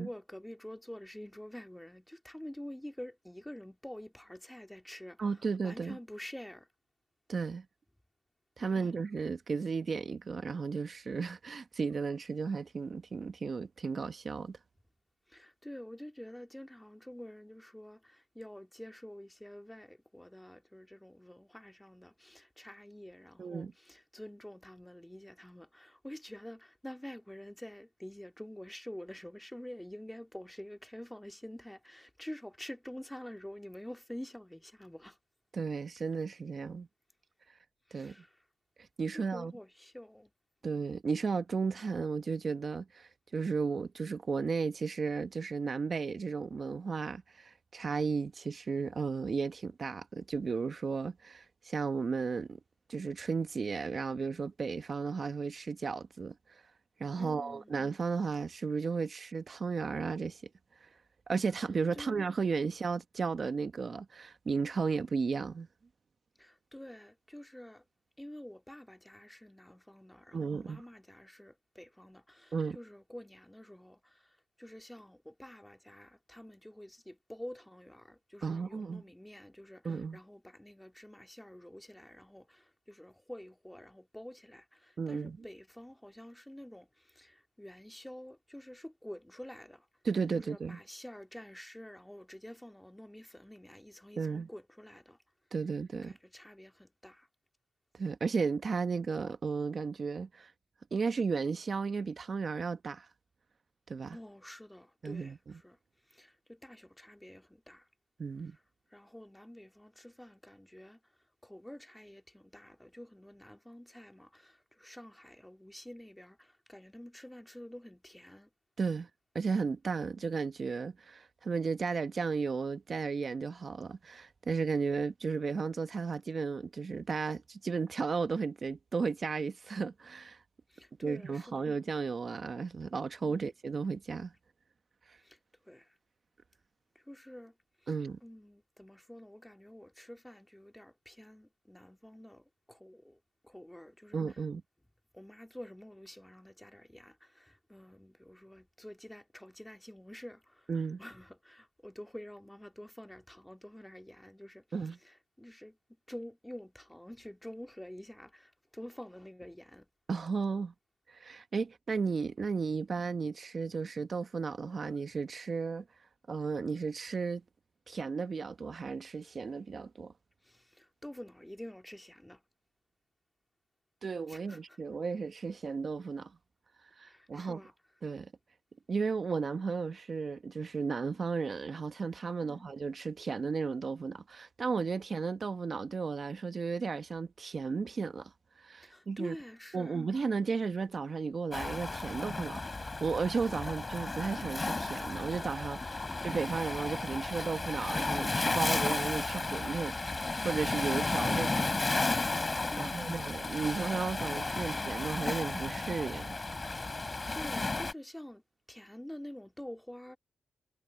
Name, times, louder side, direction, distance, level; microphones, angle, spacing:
voice 1, 0.0-5.2 5.6-6.7 8.8-8.9 15.3-35.2 37.9-38.3 39.1-40.3 57.2-57.7 62.0-62.2 66.4-67.8 68.2-74.0 74.6-79.8 80.1-86.9 87.2-89.8 90.3-95.2 96.1-97.3 104.1-105.3 105.6-105.8 106.1-107.8 108.9-111.0 111.4-118.5 130.7-131.7 133.2-133.5 135.2-135.4 135.7-135.9 137.1-137.5 138.2-143.2 143.4-144.2 145.1-150.6 151.0-154.6 155.4-155.8 156.1-159.9 170.5-172.4 174.3-174.6 177.0-177.7 182.4-182.6 188.8-190.0 196.1-196.4 202.7-203.4 207.1-208.4 208.7-210.2, left 1 dB, 5° left, 2.6 m, -48 dB
voice 2, 5.2-6.0 7.3-7.6 8.6-14.6 23.4-23.7 35.5-36.9 37.9-38.1 38.8-39.5 40.6-52.6 52.9-56.6 57.0-60.4 60.8-60.9 61.3-65.7 70.3-70.8 72.5-72.8 78.4-79.0 79.8-80.2 85.0-85.4 90.0-90.8 94.2-94.5 95.5-96.1 97.9-100.5 100.9-103.1 103.9-104.2 105.0-105.6 108.2-108.6 118.8-119.1 119.3-130.4 131.0-134.3 135.1-135.2 137.9-138.2 144.1-144.6 150.7-151.0 154.7-155.0 160.1-160.7 161.1-165.8 166.3-167.4 167.9-170.1 174.0-176.3 176.8-177.6 178.0-178.3 178.9-189.4 189.7-206.3, right 5 dB, 50° right, 1.1 m, -34 dB
Waves surf, 191.5-207.9, left 3 dB, 30° left, 3.4 m, -33 dB
cardioid pair, 65°, 0 cm